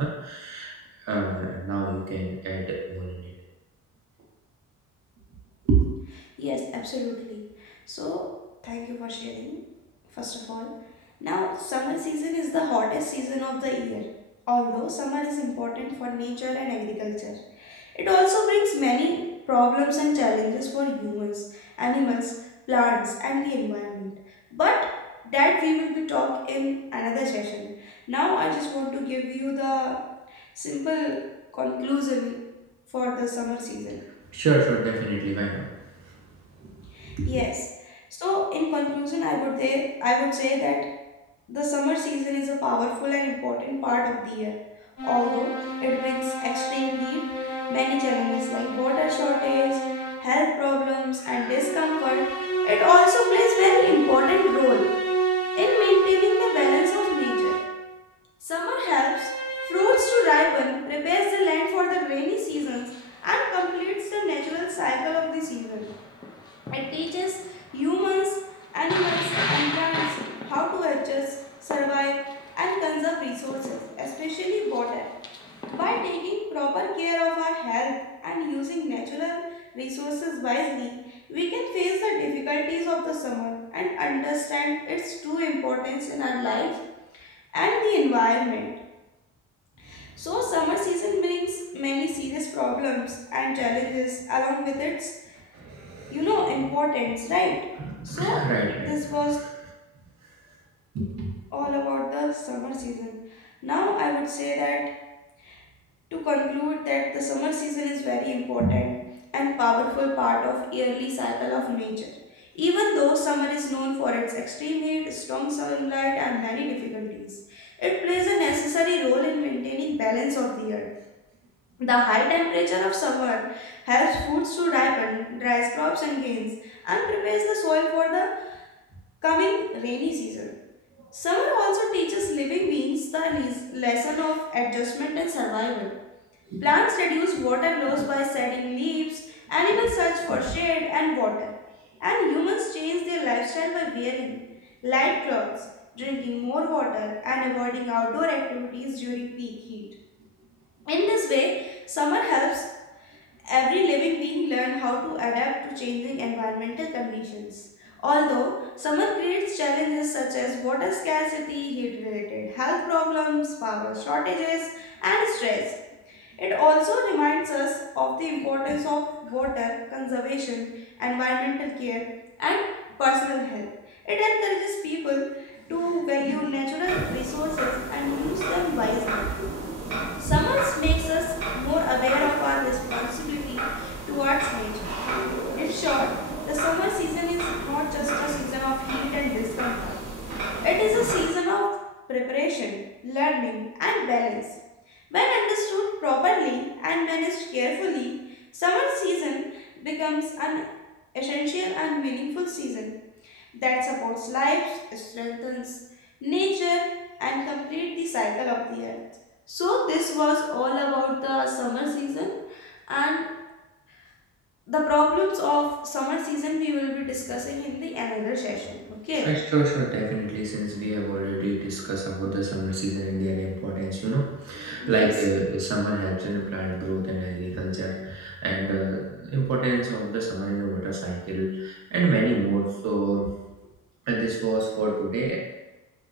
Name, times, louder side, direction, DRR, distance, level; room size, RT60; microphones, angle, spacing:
voice 1, 0.0-3.3 5.7-5.9 34.3-35.7 36.6-37.4 95.5-96.3 98.1-99.1 100.9-101.3 108.6-108.8 136.5-136.6 140.3-140.4 175.7-176.0 176.2-176.5 177.0-177.1 178.8-178.9 179.4-179.5 180.2-180.4 182.2-182.3 218.6-218.7 219.2-233.3 234.1-235.4, right 2 dB, 65° right, -1 dB, 0.9 m, -27 dB
voice 2, 6.4-8.2 8.6-9.6 10.2-10.7 11.2-14.1 14.5-19.2 19.5-24.1 24.5-24.8 25.2-30.0 30.3-31.2 31.5-32.3 32.9-34.0 36.9-37.5 37.9-40.8 41.5-44.5 45.0-54.8 55.6-57.6 58.5-59.3 59.7-65.9 66.7-68.3 68.7-70.1 70.4-71.2 71.6-72.2 72.5-75.0 75.7-77.9 78.2-79.4 79.7-86.7 87.1-88.6 89.8-95.1 96.1-97.5 98.0-98.4 98.9-99.4 101.5-104.8 105.4-105.6 106.1-108.9 109.3-112.1 112.3-120.9 121.8-128.6 129.2-130.5 131.1-135.9 136.6-141.5 142.0-144.4 144.8-145.5 146.0-149.8 150.9-152.6 153.4-165.6 166.1-172.0 172.4-172.6 173.0-173.6 173.9-179.3 180.2-181.2 181.5-184.9 185.6-186.1 186.5-189.9 190.3-191.6 192.1-194.4 195.1-200.6 201.1-202.9 203.2-205.8 206.2-206.9 207.2-208.9 209.5-213.3 214.7-218.8 219.0-219.3 224.8-225.0, left 3 dB, 90° left, -1 dB, 0.8 m, -25 dB
string section, 45.0-50.3 51.4-57.9 58.9-60.5, right 2 dB, 55° left, 1.3 m, -28 dB
sound 1, 62.5-76.1, left 2 dB, 15° left, 0.3 m, -35 dB
sound 2, 176.8-191.3, right 2 dB, 90° right, 1.2 m, -32 dB
5.0 x 2.0 x 2.4 m, 1.0 s
cardioid pair, 90°, 30 cm